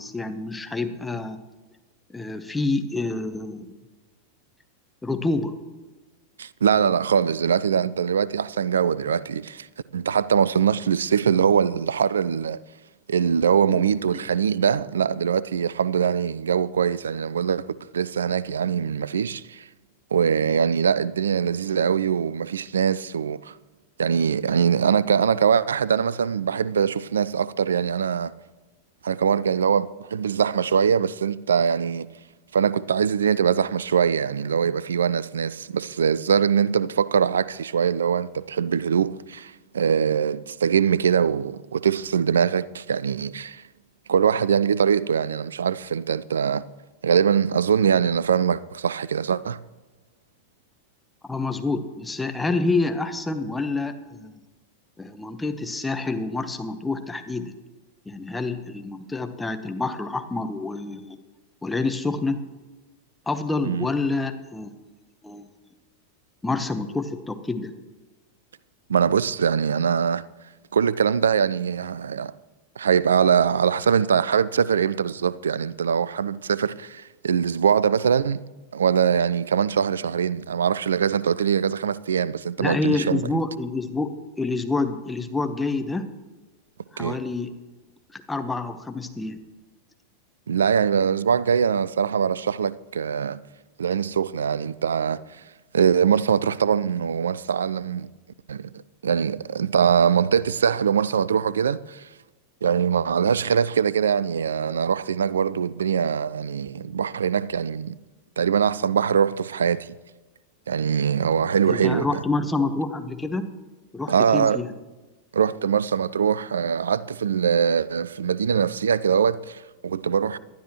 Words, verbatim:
يعني مش هيبقى في رطوبه. لا لا لا خالص دلوقتي، ده انت دلوقتي احسن جو دلوقتي. انت حتى ما وصلناش للصيف اللي هو الحر اللي هو مميت والخنيق ده، لا دلوقتي الحمد لله يعني جو كويس. يعني انا بقول لك كنت لسه هناك يعني من ما فيش، ويعني لا الدنيا لذيذة قوي ومفيش ناس و يعني يعني انا ك انا كواحد انا مثلا بحب اشوف ناس اكتر. يعني انا انا كمارجع اللي هو بحب الزحمة شوية، بس انت يعني فانا كنت عايز الدنيا تبقى زحمة شوية، يعني اللي هو يبقى فيه ونس ناس. بس الظاهر ان انت بتفكر عكسي شوية، اللي هو انت بتحب الهدوء، آه، تستجم كده و- وتفصل دماغك. يعني كل واحد يعني ليه طريقته. يعني انا مش عارف انت انت غالبا اظن يعني انا فاهمك صح كده صح؟ اه مظبوط. بس هل هي احسن ولا منطقه الساحل ومرسى مطروح تحديدا؟ يعني هل المنطقه بتاعه البحر الاحمر و- والعين السخنه افضل امم ولا مرسى مطروح في التوقيت ده؟ ما انا بص يعني انا كل الكلام ده يعني ه- هيبقى على على حسب انت حابب تسافر امتى بالظبط. يعني انت لو حابب تسافر الاسبوع ده مثلا، ولا يعني كمان شهر شهرين. انا ما اعرفش الاجازه، انت قلت لي اجازه خمس ايام، بس انت ما لا، هي قلتليش هم الاسبوع امتى. الاسبوع الاسبوع الاسبوع الجاي ده اوكي. حوالي اربع او خمس ايام. لا يعني الاسبوع الجاي انا الصراحه برشح لك آه، العين السخنه. يعني انت آه، مرسى مطروح طبعا ومرسى علم. يعني انت منطقه الساحل ومرسى مطروح وكده يعني ما لهاش خلاف كده كده. يعني انا رحت هناك برضو والدنيا يعني البحر هناك يعني تقريبا احسن بحر روحته في حياتي. يعني هو حلو انت حلو رحت مرسى مطروح قبل كده؟ رحت فين فيها؟ اه رحت مرسى مطروح، آه، قعدت في ال- في المدينة نفسها كده اهوت. وكنت بروح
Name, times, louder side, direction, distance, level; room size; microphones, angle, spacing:
voice 1, 0.0-1.4 2.1-3.8 5.0-5.5 13.7-13.8 51.3-54.3 55.0-57.6 58.1-61.2 61.6-62.4 63.3-64.7 65.2-65.5 66.4-67.7 82.6-84.1 84.4-86.1 86.9-87.5 88.1-89.4 111.7-113.5 113.9-114.7, left 3 dB, 10° left, 1.1 m, -27 dB
voice 2, 6.4-9.7 9.9-12.6 13.1-17.7 17.9-19.7 20.1-23.5 24.0-28.3 29.0-32.1 32.5-43.6 44.1-46.6 47.0-49.6 63.6-63.9 68.9-70.2 70.7-72.3 72.8-78.4 78.7-83.3 87.0-87.2 90.5-93.4 93.8-95.2 95.7-98.1 98.5-98.7 99.0-102.0 102.6-108.0 108.4-109.9 110.7-112.2 114.1-114.6 115.3-120.4, right 7 dB, 70° right, 0.4 m, -22 dB
18.5 x 12.0 x 3.1 m
figure-of-eight pair, 90°, 0 cm